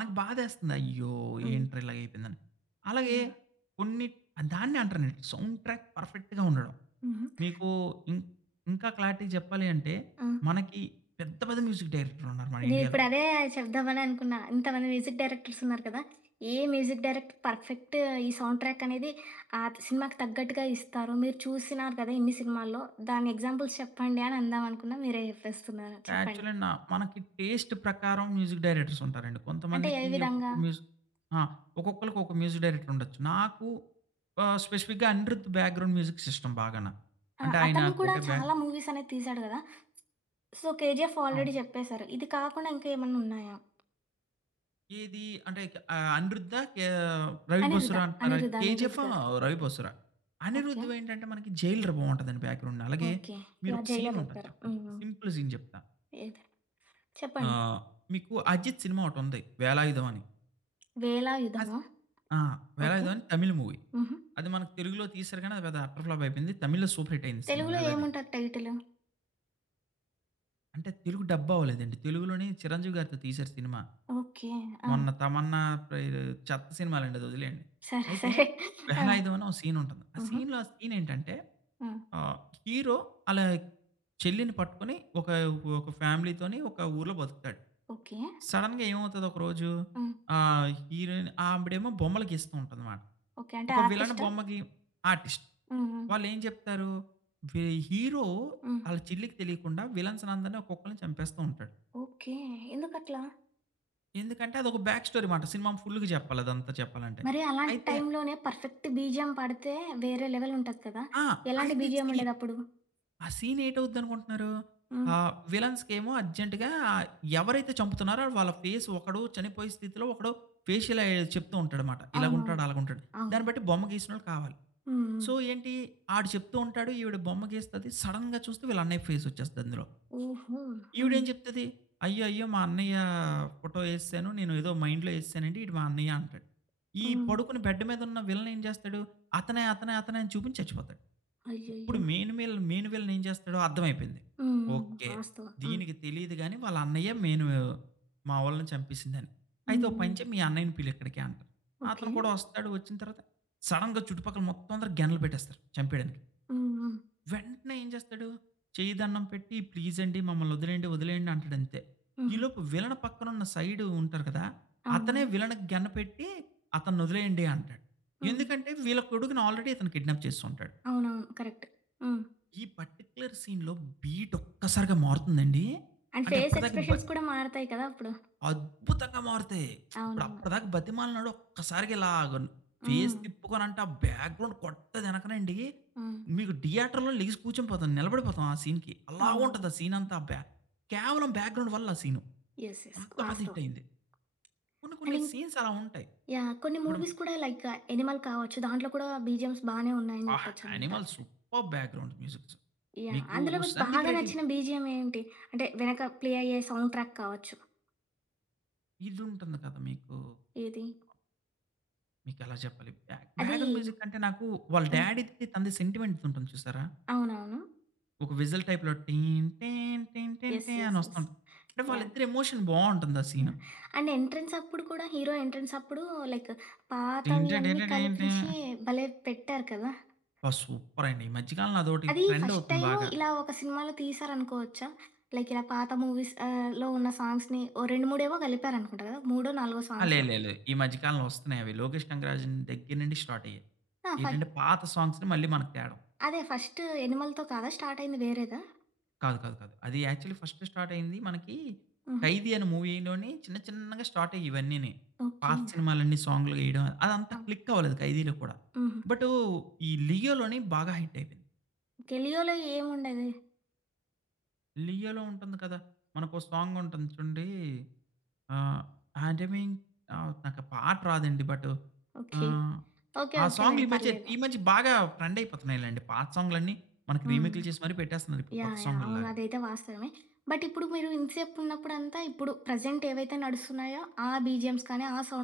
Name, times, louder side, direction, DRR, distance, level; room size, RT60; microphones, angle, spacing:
voice 1, 0.0-2.4 2.8-3.3 3.8-4.1 4.4-6.7 7.4-8.2 8.7-10.0 10.4-10.9 11.2-13.0 26.1-30.8 31.3-31.5 31.8-33.8 34.4-36.9 37.4-38.5 41.3-41.5 44.9-49.9 50.4-53.2 53.6-54.3 54.6-54.7 55.0-55.6 57.4-57.8 58.1-60.2 61.6-61.7 62.3-63.8 64.4-68.0 70.7-73.8 74.9-77.6 78.1-78.4 78.9-81.4 82.1-82.4 82.7-83.6 84.2-87.6 88.4-89.9 90.3-93.0 93.7-94.6 95.0-95.4 96.1-97.0 97.4-98.6 98.8-101.7 104.1-107.3 107.7-108.0 111.1-112.2 113.2-114.6 115.1-120.3 120.7-123.0 123.3-124.5 125.2-129.8 130.9-131.7 132.0-136.3 136.9-139.1 139.3-140.8 141.9-144.2 144.7-145.2 145.6-147.8 148.3-149.3 149.7-151.4 151.8-153.1 153.6-155.4 155.7-156.1 157.3-158.4 158.7-161.8 162.3-164.5 164.9-166.4 166.7-167.8 168.2-170.7 172.6-172.9 173.2-175.8 176.3-177.0 178.4-179.8 180.2-182.5 182.8-185.7 186.3-190.4 190.9-192.2 193.0-193.8 194.8-196.0 196.9-197.0 200.3-201.3 201.5-202.4 203.1-204.3 209.0-210.4 212.4-215.3 215.5-216.9 218.2-221.3 221.8-223.5 227.2-228.5 230.4-233.1 240.0-243.6 244.2-246.0 249.2-251.8 252.2-254.9 255.4-258.6 259.0-261.3 264.8-265.8 266.1-267.9 268.5-268.8 269.1-269.8 270.1-271.8 272.3-272.8 273.4-276.8 277.1-279.3, right 5 dB, 55° right, 13 dB, 0.5 m, -32 dB
voice 2, 7.0-7.5 10.2-10.4 12.6-16.0 16.4-26.4 29.7-30.6 37.4-39.8 40.5-43.6 47.6-47.9 48.2-49.1 50.5-50.9 53.0-54.2 54.6-55.1 56.1-56.3 57.2-57.6 61.0-61.8 62.8-63.1 63.9-64.2 67.5-68.8 74.1-75.1 77.8-79.2 80.2-80.4 81.8-82.0 87.9-88.4 89.9-90.2 93.5-94.3 95.7-96.1 98.6-98.9 101.9-103.3 107.2-111.1 111.4-112.6 114.9-115.1 122.1-122.6 123.1-123.5 124.9-125.3 130.1-131.3 137.0-137.4 141.5-142.0 144.4-145.8 149.7-150.2 151.8-152.2 156.5-157.0 162.2-162.4 164.8-165.3 168.2-168.5 170.8-171.5 172.0-172.3 176.1-178.2 179.9-180.4 182.8-183.3 186.0-186.3 189.2-189.6 192.6-193.6 195.0-195.3 196.3-200.4 200.6-201.0 203.0-207.6 210.6-210.9 213.4-213.9 214.9-215.0 217.1-217.7 220.5-220.9 221.9-222.1 223.4-230.0 232.1-240.1 244.0-244.4 246.2-248.7 252.1-252.3 255.2-255.7 257.3-257.4 258.7-259.0 262.1-263.4 272.1-272.5 273.1-274.2 277.2-277.7 278.5-280.1 280.5-285.4, right 1 dB, 10° right, 6 dB, 0.6 m, -33 dB
15.0 x 6.4 x 8.1 m, 0.62 s
head